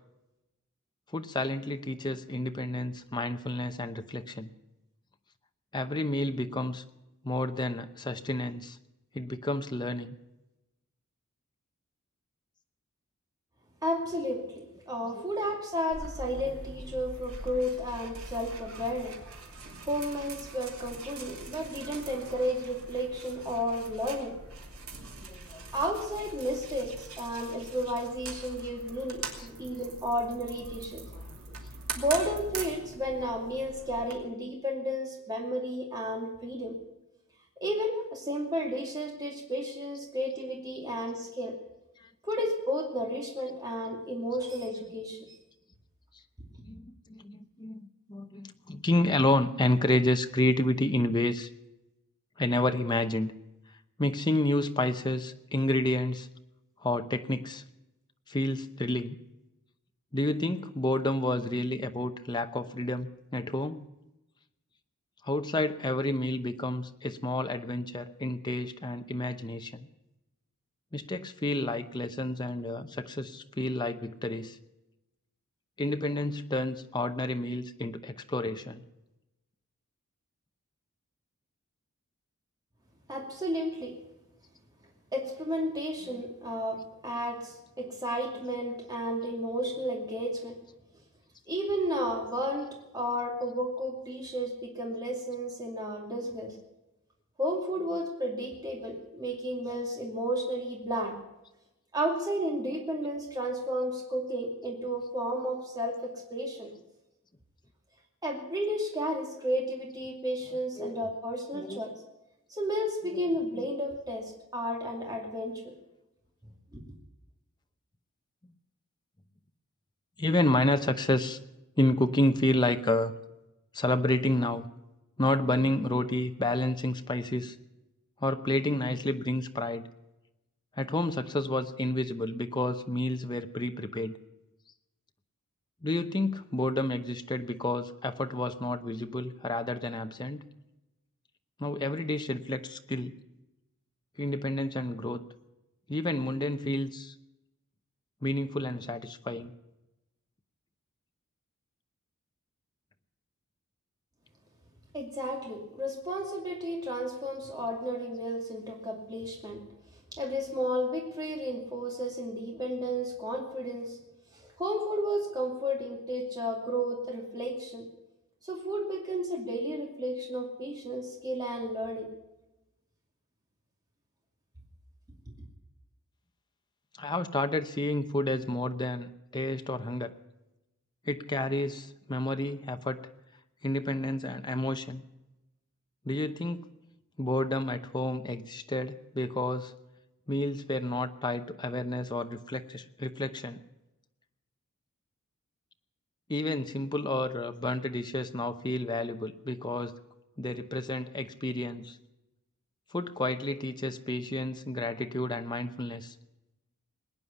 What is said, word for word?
Food silently teaches independence, mindfulness, and reflection. Every meal becomes more than sustenance, it becomes learning. Absolutely. Uh, food acts as a silent teacher for growth and self-awareness. Home meals welcome fully, but didn't encourage reflection or learning. Outside mistakes and improvisation give meaning to even ordinary dishes. Boredom fades when uh, meals carry independence, memory, and freedom. Even simple dishes teach patience, creativity, and skill. Food is both nourishment and emotional education. Cooking alone encourages creativity in ways I never imagined. Mixing new spices, ingredients, or techniques feels thrilling. Do you think boredom was really about lack of freedom at home? Outside, every meal becomes a small adventure in taste and imagination. Mistakes feel like lessons and uh, success feel like victories. Independence turns ordinary meals into exploration. Absolutely. Experimentation uh, adds excitement and emotional engagement. Even uh, burnt or overcooked dishes become lessons in uh, disguise. Home food was predictable, making meals emotionally bland. Outside independence transforms cooking into a form of self expression. Every dish carries creativity, patience, and a personal choice. So meals became a blend of taste, art, and adventure. Even minor success in cooking feel like uh, celebrating now. Not burning roti, balancing spices, or plating nicely brings pride. At home, success was invisible because meals were pre-prepared. Do you think boredom existed because effort was not visible rather than absent? Now every dish reflects skill, independence, and growth. Even mundane feels meaningful and satisfying. Exactly. Responsibility transforms ordinary meals into accomplishment. Every small victory reinforces independence, confidence. Home food was comforting, teacher, growth, reflection. So food becomes a daily reflection of patience, skill, and learning. I have started seeing food as more than taste or hunger. It carries memory, effort, independence, and emotion. Do you think boredom at home existed because meals were not tied to awareness or reflect- reflection? Even simple or uh, burnt dishes now feel valuable because they represent experience. Food quietly teaches patience, gratitude, and mindfulness.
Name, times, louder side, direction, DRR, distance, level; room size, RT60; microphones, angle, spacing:
voice 1, 1.1-4.5 5.7-6.8 7.2-8.8 9.1-10.2 15.1-15.3 25.2-25.7 31.1-31.2 46.6-51.5 52.4-53.3 54.0-56.3 56.8-57.6 58.3-59.2 60.1-63.8 65.2-69.9 70.9-74.6 75.8-78.8 86.1-86.2 110.8-111.1 111.5-111.8 113.1-113.3 113.6-113.7 120.2-121.4 121.8-123.1 123.7-124.7 125.2-127.5 128.2-129.9 130.8-134.2 135.8-140.5 141.6-143.2 144.2-145.2 145.9-147.1 148.2-149.5 177.0-180.1 181.0-183.0 183.6-185.0 186.0-186.7 187.2-189.7 190.3-193.6 196.3-199.9 200.4-202.0 202.9-206.1, left 1 dB, 20° left, 8 dB, 0.8 m, -30 dB
voice 2, 13.8-19.1 19.8-24.4 25.7-31.1 31.9-36.8 37.6-41.5 42.2-45.2 83.1-83.9 85.1-90.6 91.5-92.7 92.9-96.5 97.4-101.1 101.9-106.7 108.2-111.9 112.5-115.7 116.7-116.8 154.9-159.6 160.1-164.0 164.3-167.9 168.4-172.1, equal, 15° right, 0 dB, 2.5 m, -33 dB
sound 1, 15.9-34.1, right 3 dB, 80° right, 2.8 m, -43 dB
20.5 x 9.7 x 7.1 m, 0.95 s
head